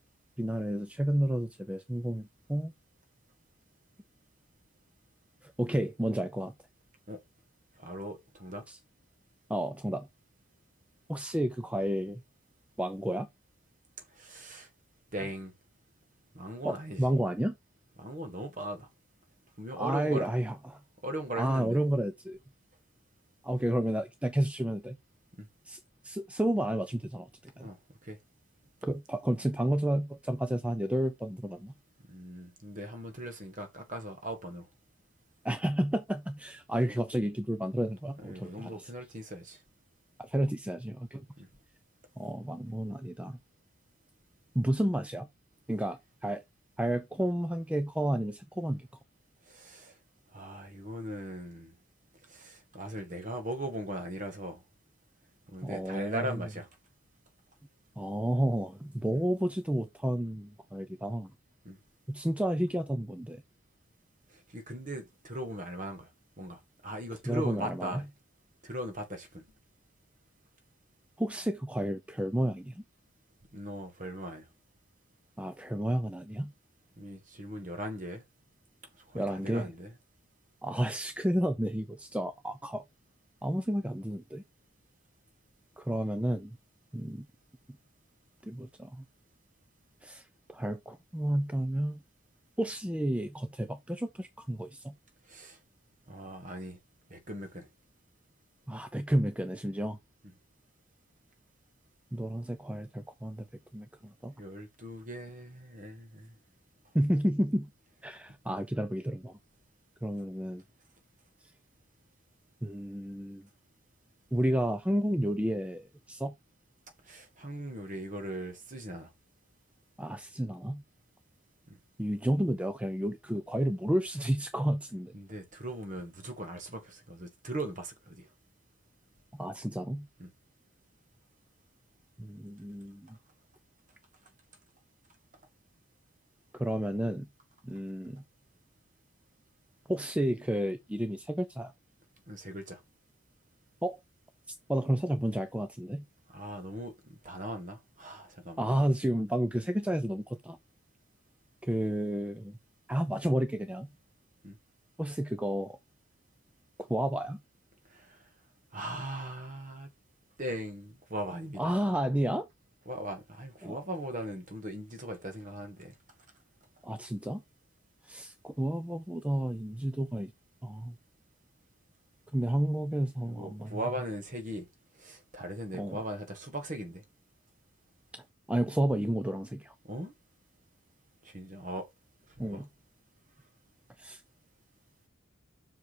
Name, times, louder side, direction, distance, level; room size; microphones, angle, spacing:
voice 1, 0.4-2.7 5.4-6.5 8.7-8.8 9.5-10.1 11.1-12.2 12.8-13.3 16.6-17.6 19.8-20.8 21.4-22.4 23.4-25.0 25.7-25.8 26.0-27.7 28.8-31.7 35.4-38.9 40.2-41.3 42.2-43.4 44.5-45.3 45.7-46.4 46.8-48.9 55.6-56.4 58.0-61.3 62.1-63.4 67.3-68.0 71.2-72.8 75.4-76.5 79.1-79.7 80.6-82.8 83.4-84.4 85.8-86.6 86.9-87.3 88.4-89.0 90.0-92.0 92.6-94.9 98.7-100.0 102.1-103.5 103.7-104.3 106.9-107.7 108.0-109.3 110.0-110.6 112.6-113.5 114.3-116.3 120.0-120.8 122.0-125.1 129.3-130.1 132.2-133.2 136.5-137.3 137.6-138.2 139.9-141.7 143.8-144.0 144.5-146.0 148.6-150.6 151.6-152.6 152.9-153.9 155.0-155.8 156.8-157.4 161.6-162.5 163.6-163.8 166.8-167.4 168.0-170.3 170.6-170.9 172.3-173.7 175.7-176.0 178.5-179.7 182.4-182.7 184.0-184.2, right 1 dB, 5° right, 0.4 m, -31 dB
voice 2, 7.8-8.6 14.1-14.7 15.1-15.5 16.3-17.0 18.0-18.9 19.6-20.4 21.0-21.8 25.4-25.5 27.6-28.2 32.1-34.7 38.2-39.6 49.5-49.9 50.3-51.7 52.3-54.6 55.5-56.7 59.1-59.2 61.6-61.8 64.3-66.1 66.4-68.0 68.6-69.4 73.5-74.4 77.0-78.2 79.1-79.9 95.3-95.6 96.1-96.8 97.1-97.7 104.4-106.3 117.0-119.1 125.1-128.3 130.2-130.3 142.3-142.8 146.3-148.6 154.4-154.6 157.9-158.2 158.7-159.9 160.4-161.8 162.8-165.9 173.3-174.6 175.0-177.0 179.9-180.1 181.2-181.9 182.4-182.6, right 1 dB, 40° right, 1.6 m, -39 dB
5.9 x 4.7 x 4.9 m
head